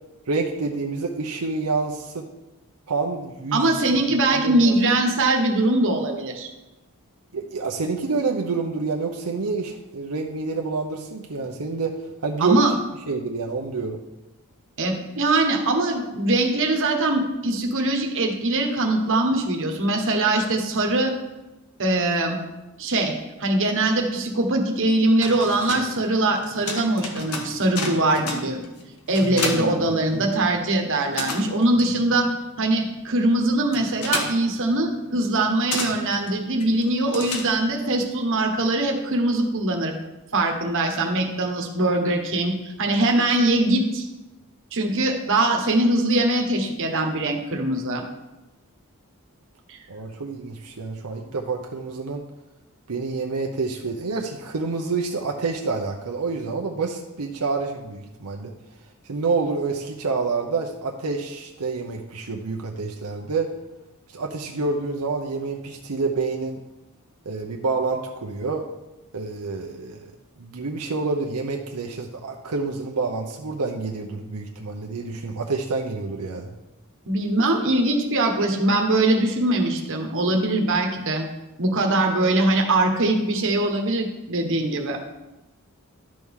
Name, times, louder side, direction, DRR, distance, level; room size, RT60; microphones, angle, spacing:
voice 1, 0.3-2.2 2.9-3.7 4.3-4.7 7.3-12.0 12.2-12.6 13.1-14.0 49.9-52.2 52.9-58.5 59.1-63.5 64.1-66.6 67.3-68.6 69.1-70.1 70.4-76.5, right 4 dB, 90° right, 2 dB, 0.8 m, -28 dB
voice 2, 3.5-6.5 12.4-12.7 14.8-21.1 21.8-22.4 22.8-23.1 23.4-28.6 29.1-32.3 32.6-39.9 40.3-44.1 44.7-48.0 49.7-49.8 77.1-81.3 81.6-85.0, right 2 dB, 60° right, 3 dB, 1.2 m, -22 dB
sound 1, 25.0-30.6 30.8-37.9, left 3 dB, 90° left, 1.3 m, -33 dB
11.5 x 6.2 x 3.6 m, 1.0 s
head